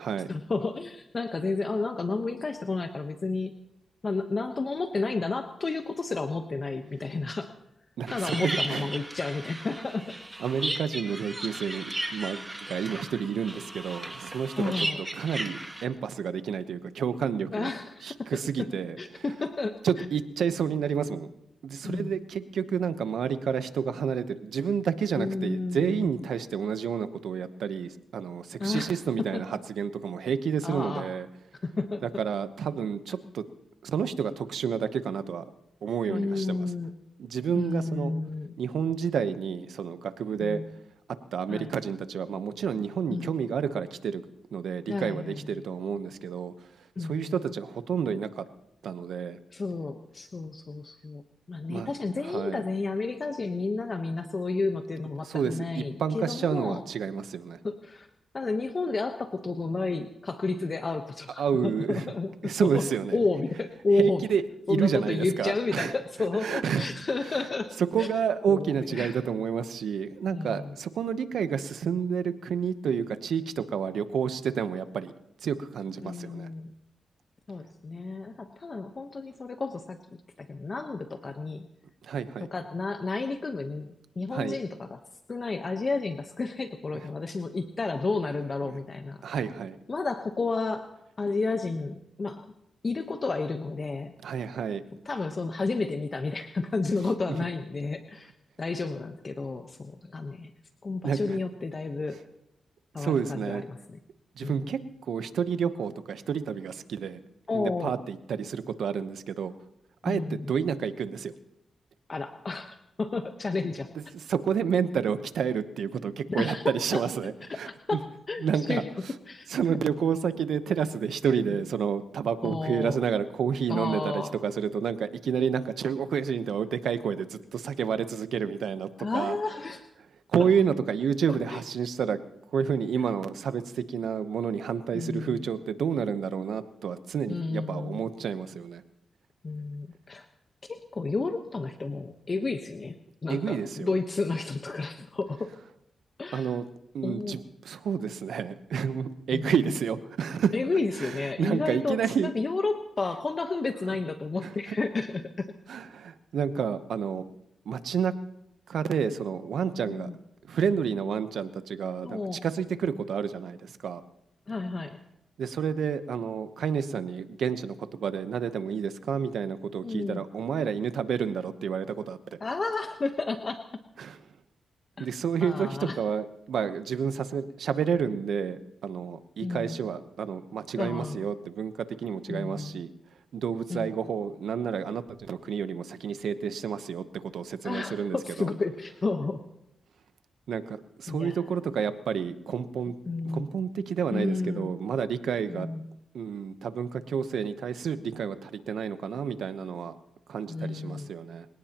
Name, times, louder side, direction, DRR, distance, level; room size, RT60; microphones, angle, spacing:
voice 1, 0.3-3.5 4.0-7.5 8.1-10.2 14.6-15.0 17.5-18.3 18.6-18.7 19.0-20.0 21.8-22.1 25.2-26.1 28.6-28.9 29.2-29.4 30.6-31.1 31.6-32.1 36.1-36.9 37.5-38.6 40.4-40.7 41.5-41.7 43.1-43.3 44.9-45.6 47.0-47.3 49.5-51.2 51.5-56.8 57.6-58.1 58.3-62.8 63.1-64.2 64.7-67.7 68.0-68.1 68.5-69.2 70.3-70.8 76.0-76.7 77.5-80.0 80.4-81.7 82.5-85.0 85.3-89.4 89.9-90.9 91.2-92.4 92.8-94.1 95.0-98.3 98.6-100.5 100.8-102.2 102.9-104.0 104.4-104.7 107.5-108.0 110.0-110.5 112.1-113.9 116.3-117.0 117.5-117.6 117.9-118.8 119.3-119.5 121.5-121.6 122.4-123.0 123.7-124.3 129.0-129.8 131.5-131.6 134.9-135.5 137.3-138.1 139.4-140.2 140.7-143.0 143.2-145.5 146.2-146.6 147.0-147.4 149.3-149.7 150.5-155.5 159.9-160.2 162.0-162.5 164.5-165.0 169.8-170.2 172.4-173.6 175.0-175.1 175.4-176.0 179.4-179.8 180.8-181.3 182.3-182.8 183.7-183.9 187.6-189.4 191.1-191.4 193.1-193.5 194.1-194.7 195.5-195.9 200.5-201.1, left 3 dB, 40° left, 6 dB, 1.1 m, -31 dB
sound 1, 8.1-15.9, right 1 dB, 15° right, 2.3 m, -35 dB
voice 2, 8.4-8.9 10.4-17.7 18.0-19.2 19.8-21.3 21.6-31.3 32.0-33.4 33.8-35.4 35.8-36.6 37.2-38.1 38.6-40.6 41.3-44.2 44.5-46.5 47.0-48.4 48.8-49.4 51.7-51.9 52.2-52.6 55.2-57.6 61.4-62.1 62.4-63.2 64.0-64.4 64.7-65.9 66.4-66.9 67.3-67.4 67.8-75.1 75.4-76.5 82.0-82.5 84.3-84.6 88.6-88.8 89.2-89.8 94.2-94.8 101.0-101.4 103.0-103.6 104.4-107.2 107.5-109.5 110.0-111.3 113.9-118.0 118.4-118.8 119.5-129.4 130.3-132.2 132.5-138.8 143.3-143.9 146.3-146.6 146.9-150.5 151.0-152.3 154.4-154.5 155.7-157.2 157.7-158.1 158.7-160.1 160.5-164.0 165.4-172.2 174.0-174.2 175.0-182.9 183.3-188.5 190.5-192.9 193.2-195.7 196.1-200.0 200.3-201.5, right 7 dB, 80° right, 11 dB, 1.0 m, -30 dB
25.5 x 17.5 x 3.0 m, 0.84 s
cardioid pair, 70°, 0 cm